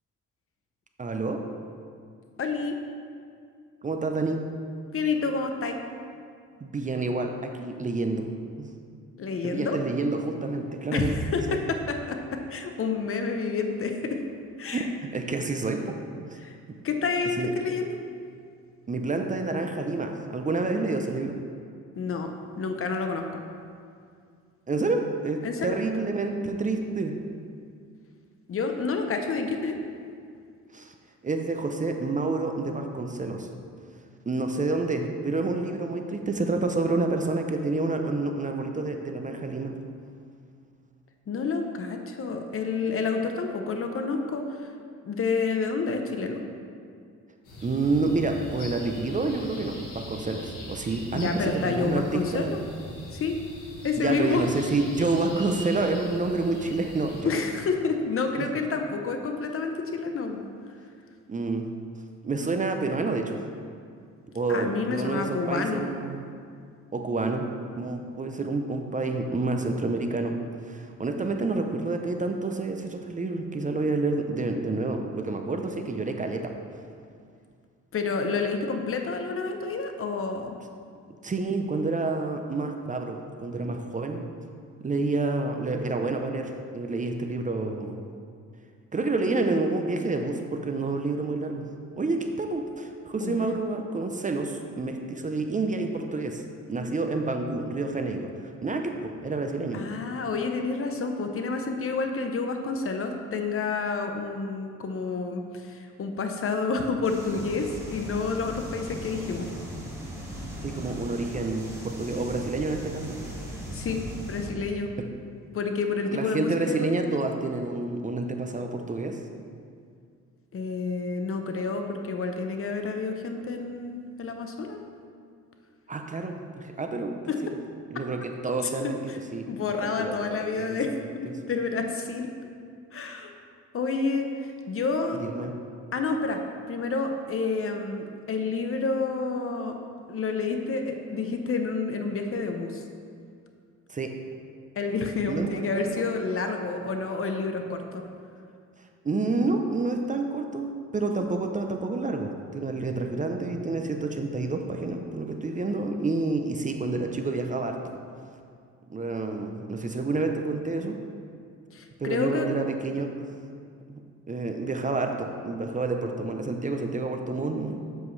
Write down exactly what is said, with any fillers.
¿Aló? Oli, ¿Cómo estás, Dani? bien, ¿y tú cómo estáis? Bien, igual, aquí leyendo. Te ¿Leyendo? pillaste leyendo justamente, claramente. Sí. Un meme viviente. Es que así soy, po. ¿Qué estáis, qué estáis Así, leyendo? mi planta de naranja Lima. ¿Alguna vez he leído ese libro? No, nunca, no lo conozco. ¿En serio? ¿En Es serio? terriblemente triste. Yo no lo cacho de quién es. Es de José Mauro de Vasconcelos. No sé de dónde es, pero es un libro muy triste. Se trata sobre una persona que tenía una- un, un arbolito de, de naranja Lima. No lo cacho. El, el autor tampoco lo conozco. ¿De, de dónde es chileno? No, mira, por el apellido yo creo que no, Vasconcelos. O sí, ah, no, Ya, ese pero está también es Joe un artista. Vasconcelos. Sí, ese Ya, pero yo no sé mismo. si Joe Vasconcelos es un nombre muy chileno. No, creo que él tampoco es completamente chileno. Mm, me suena a peruano, de hecho. A mí O me de uno de suena esos cubano. países. O cubano. No, puede ser un, un país más centroamericano. Honestamente no recuerdo de qué tanto se, se trata el libro. Quizás lo voy a leer de, de nuevo. Lo que me acuerdo sí que lloré caleta. ¿Pero lo leíste completo alguna vez en tu vida? ¿O...? Sí, cuando era más cabro, cuando era más joven, leía, le- era bueno para leer. Leí este libro. Creo que lo leía en un viaje de bus porque no es un libro muy largo. Oye, aquí estamos. José Mauro Vasconcelos, mestizo de India y portugués. Nació en Bangú, Río de Janeiro. Nada que po, era brasileño. Ah, oye, tenías razón, pues tiene más sentido igual que el Joe Vasconcelos tenga un, como un pasado portugués y no los otros países que dijimos. Sí, como un origen portugués o brasileño en este caso. Sí, brasileño, porque por el La tipo de gente música. brasileña todas tienen un, un antepasado portugués. Eh, no creo, porque igual tiene que haber habido gente en el Amazonas. Ah, claro. Ah, pero sí. Yo creo que todos sean que sí. Borraba toda la vida de, de Brasil. Oye, yo... Dime. Ah, no, espera. Primero, eh, el libro lo leíste, dijiste en un, en un viaje de bus. Sí. El viaje de bus tiene que haber sido largo o no, o el libro es corto. No, no es tan corto, pero tampoco está tampoco es largo. Tiene letras grandes y tiene ciento ochenta y dos páginas, por lo que estoy viendo. Y, y sí, cuando era chico viajaba harto. Bueno, no sé si alguna vez te conté eso, pero Creo yo que... cuando era pequeño eh, viajaba harto. Viajaba de Puerto Montt a Santiago, Santiago a Puerto Montt, ¿no?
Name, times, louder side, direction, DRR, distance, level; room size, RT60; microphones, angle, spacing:
voice 1, 1.0-1.4 3.8-4.4 6.6-8.3 8.6-8.7 9.4-11.2 11.5-11.6 15.1-16.0 16.3-16.4 16.7-16.8 17.4-17.5 18.9-21.4 24.7-27.1 30.7-30.9 31.2-33.5 34.3-39.7 47.6-52.6 54.0-57.5 58.4-58.5 61.3-61.7 62.2-63.4 64.3-66.3 66.9-67.5 67.7-70.4 70.7-76.5 81.2-84.2 84.8-88.0 88.9-91.7 92.0-98.3 98.6-99.8 110.6-113.2 116.1-119.2 125.9-127.1 127.9-129.6 129.8-131.3 135.2-135.5 143.9-144.1 145.3-146.0 149.0-157.8 158.9-161.0 162.0-163.3 163.9-164.0 164.3-167.8, right 3 dB, 25° right, 4 dB, 0.7 m, -29 dB
voice 2, 2.4-2.8 4.9-5.8 9.2-9.8 10.9-14.1 14.6-14.9 16.4-16.5 16.8-18.0 22.0-23.2 25.4-25.8 28.5-29.8 41.3-44.7 45.0-46.4 51.1-52.6 53.1-53.4 53.8-54.4 57.2-60.4 64.5-65.9 77.9-80.6 93.2-93.5 99.7-109.5 113.7-114.0 114.3-114.9 115.5-116.9 120.5-124.8 127.3-127.4 129.1-129.2 129.5-132.3 132.9-133.3 133.7-135.2 135.9-136.4 136.7-139.8 140.1-142.8 144.8-148.0 161.7-162.5, left 4 dB, 45° left, 5 dB, 0.8 m, -29 dB
sound 1, 47.4-57.2, equal, 85° left, 1.9 m, -42 dB
sound 2, 107.0-114.5, equal, 10° right, 1.9 m, -38 dB
7.9 x 7.4 x 3.3 m, 2.2 s
cardioid pair, 90°, 30 cm